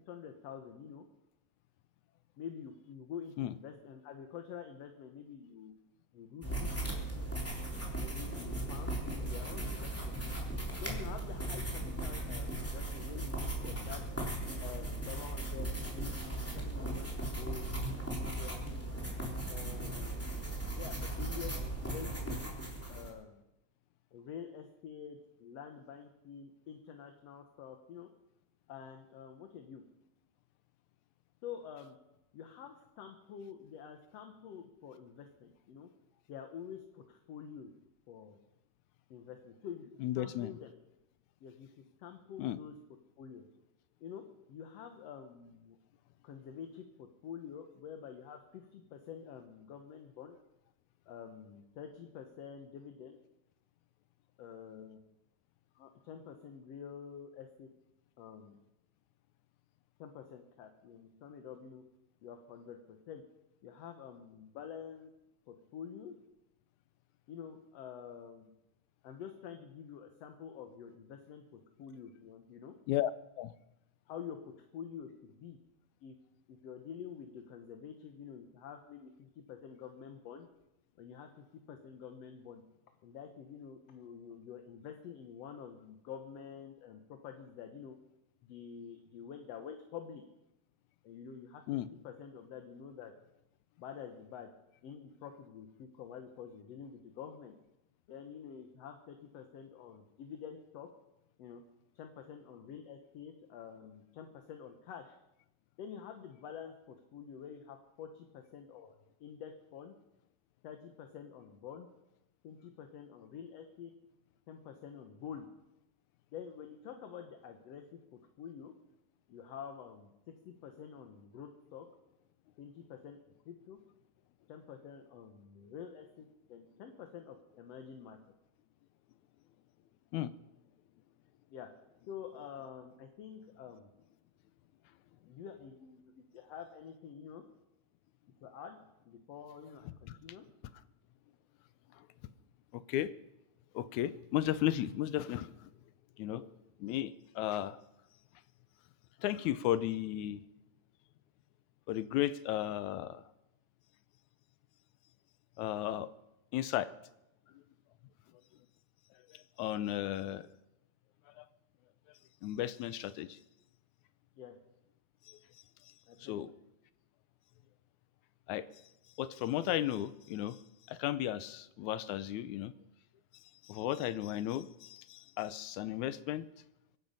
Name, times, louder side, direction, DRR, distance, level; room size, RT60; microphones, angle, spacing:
voice 1, 0.1-1.1 2.4-5.8 6.1-7.0 8.0-10.2 10.8-14.0 14.6-18.9 19.5-20.2 20.7-23.4 24.1-28.1 28.7-29.8 31.4-32.0 32.3-35.9 36.3-37.7 38.1-38.4 39.1-39.9 40.2-40.7 41.4-41.7 42.0-42.8 43.2-43.5 44.0-45.8 46.2-50.4 51.1-53.2 54.4-55.0 55.8-57.7 58.2-58.5 60.0-61.8 62.2-63.2 63.6-65.1 65.5-66.2 67.3-68.5 69.0-72.8 74.1-75.6 76.0-76.1 76.5-80.5 81.0-82.6 83.0-88.0 88.4-90.2 91.0-91.6 91.9-93.1 93.8-94.5 94.8-97.5 98.1-100.9 101.4-101.6 102.0-105.2 105.8-109.0 109.2-109.9 110.6-111.9 112.4-113.9 114.5-115.5 116.3-118.8 119.3-120.1 120.5-121.9 122.6-123.2 123.5-123.8 124.5-128.2 131.5-131.7 132.1-133.9 135.3-137.4 138.4-138.8 139.1-140.5 146.3-146.5 164.4-164.6 166.1-166.5, left 8 dB, 65° left, 5 dB, 2.1 m, -48 dB
sound 1, 6.4-23.1, right 1 dB, 5° left, 2.9 m, -37 dB
voice 2, 40.0-40.5 42.4-42.6 72.9-73.1 73.4-73.5 91.7-91.9 130.1-130.3 140.1-140.2 142.7-143.1 143.8-145.5 146.2-146.4 146.8-147.8 149.2-150.4 151.9-153.2 155.6-156.1 156.5-156.9 159.6-160.5 161.4-161.5 162.4-163.4 165.3-165.4 166.2-166.5 168.5-168.6 169.2-170.6 170.9-172.7 173.6-176.5, left 13 dB, 80° left, 15 dB, 2.1 m, -34 dB
24.0 x 10.5 x 5.4 m, 0.89 s
omnidirectional pair, 3.4 m